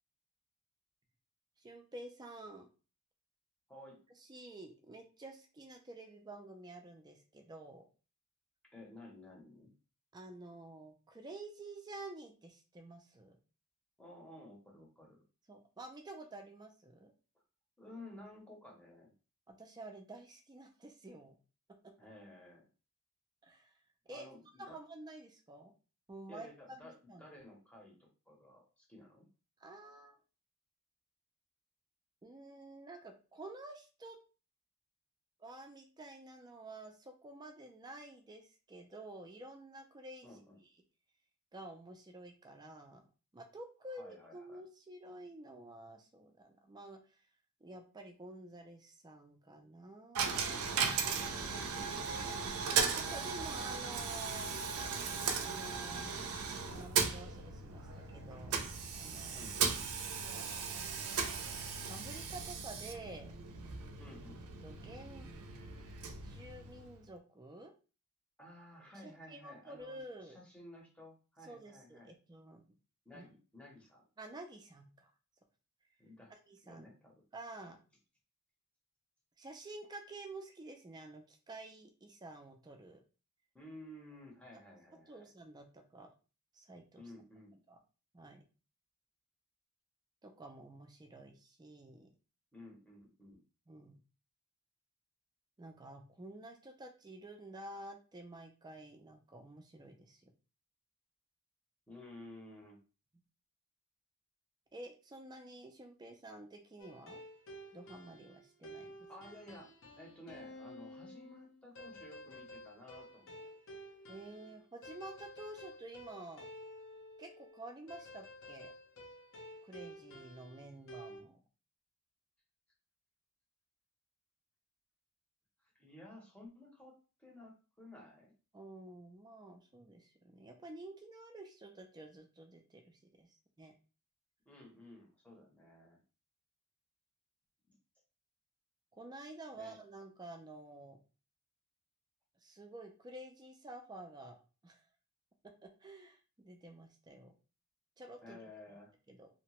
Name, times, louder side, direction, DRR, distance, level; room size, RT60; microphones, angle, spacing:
voice 1, 1.6-2.7 4.3-7.8 10.1-13.4 15.5-17.1 19.5-21.4 23.4-23.7 24.1-24.3 24.6-25.7 26.1-26.5 26.8-27.2 29.6-30.1 32.2-34.2 35.4-40.7 41.5-43.1 43.3-47.2 47.6-50.8 52.9-54.5 55.4-58.6 58.9-59.4 61.9-63.3 64.6-65.3 66.2-67.7 68.9-70.4 71.4-72.6 73.1-73.3 74.2-75.1 76.5-76.9 77.3-77.8 79.4-83.0 85.1-86.1 86.5-87.0 87.7-87.8 88.1-88.4 90.2-92.1 93.7-94.0 95.6-100.3 104.7-107.2 107.7-109.1 114.1-116.5 117.2-118.7 119.6-121.4 128.5-133.7 138.9-141.0 142.4-144.4 144.6-144.8 145.6-147.3 148.0-148.4 149.1-149.3, right 2 dB, 20° right, 4 dB, 0.3 m, -50 dB
voice 2, 8.7-9.7 14.0-15.2 17.8-19.1 22.0-22.6 24.1-24.8 26.3-29.3 40.2-40.6 44.0-44.6 51.0-52.3 59.4-59.8 64.0-64.4 68.4-72.1 73.0-74.0 76.0-76.3 76.6-77.1 83.5-85.3 87.0-87.6 92.5-93.4 101.9-102.8 109.1-109.7 110.0-113.5 125.8-128.3 134.5-136.0 137.6-137.7 139.5-139.8 148.2-148.9, left 1 dB, 5° left, -2 dB, 0.7 m, -54 dB
Coin (dropping), 50.1-67.1, right 5 dB, 75° right, 0.5 m, -37 dB
sound 1, 106.8-121.2, equal, 60° left, 0.7 m, -52 dB
2.7 x 2.1 x 2.9 m, 0.35 s
head